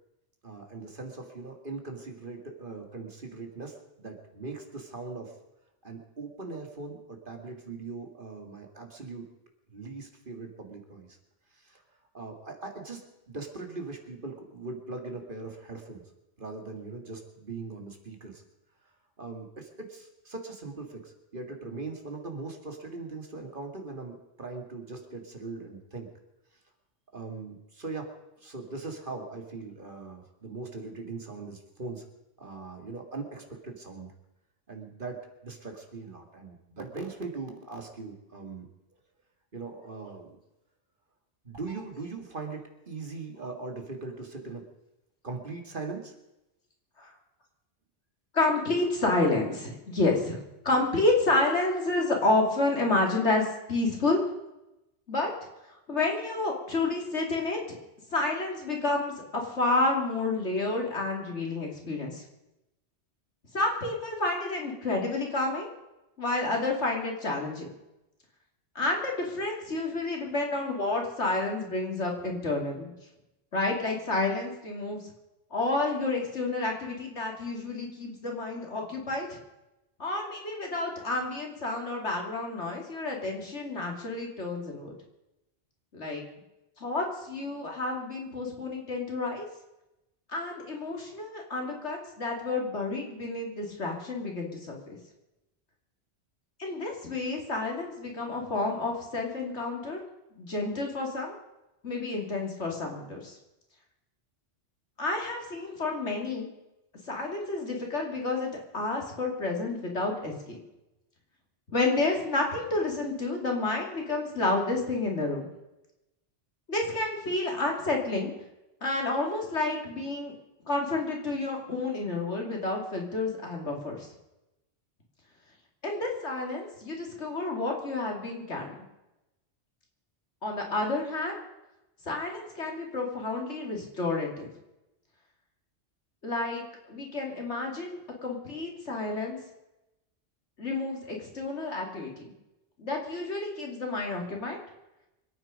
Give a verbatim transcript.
uh, and the sense of you know inconsiderate uh, considerateness that makes the sound of an open air phone or tablet video uh, my absolute least favorite public noise. Uh, I, I just desperately wish people could- would plug in a pair of headphones rather than you know just being on the speakers. Um, it's, it's such a simple fix, yet it remains one of the most frustrating things to encounter when I'm trying to just get settled and think. Um, so yeah, so this is how I feel. Uh, the most irritating sound is phones. Uh, you know, unexpected sound, and that distracts me a lot. And that brings me to ask you. Um, you know, uh, do you do you find it easy uh, or difficult to sit in a complete silence? Complete silence. Yes. Complete silence is often imagined as peaceful, but when you truly sit in it, silence becomes a far more layered and revealing experience. Some people find it incredibly calming, while others find it challenging. And the difference usually depend on what silence brings up internally, right? Like silence removes all your external activity that usually keeps the mind occupied. Or maybe without ambient sound or background noise, your attention naturally turns inward. Like thoughts you have been postponing tend to rise, and emotional undercuts that were buried beneath distraction begin to surface. In this way, silence become a form of self-encounter, gentle for some, maybe intense for some others. I have seen for many, silence is difficult because it asks for presence without escape. When there's nothing to listen to, the mind becomes loudest thing in the room. This can feel unsettling and almost like being confronted to your own inner world without filters and buffers. In this silence, you discover what you have been carrying. On the other hand, silence can be profoundly restorative. Like we can imagine a complete silence removes external activity that usually keeps the mind occupied.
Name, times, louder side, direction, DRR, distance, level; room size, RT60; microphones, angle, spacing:
voice 1, 0.4-5.3 5.8-9.3 9.7-11.2 11.5-11.8 12.1-16.0 16.4-18.4 18.8-26.1 27.1-32.1 32.4-34.1 34.7-38.7 39.5-40.4 41.4-44.7 45.2-46.2, right 3 dB, 50° right, 3 dB, 2.2 m, -40 dB
voice 2, 48.3-50.4 50.6-54.2 55.1-55.3 55.9-57.6 58.1-62.2 63.5-65.7 66.2-67.7 68.7-72.9 73.5-75.0 75.5-79.4 80.0-84.9 85.9-86.2 86.8-89.4 90.3-95.0 96.6-100.0 100.4-101.4 101.8-103.4 105.0-106.5 107.1-110.6 111.7-115.5 116.7-118.3 118.8-120.3 120.7-124.1 125.8-128.9 130.4-131.3 132.0-134.5 136.2-139.4 140.6-142.3 142.8-144.6, left 2 dB, 80° left, 0 dB, 3.1 m, -30 dB
25.5 x 9.0 x 5.2 m, 0.93 s
omnidirectional pair, 1.2 m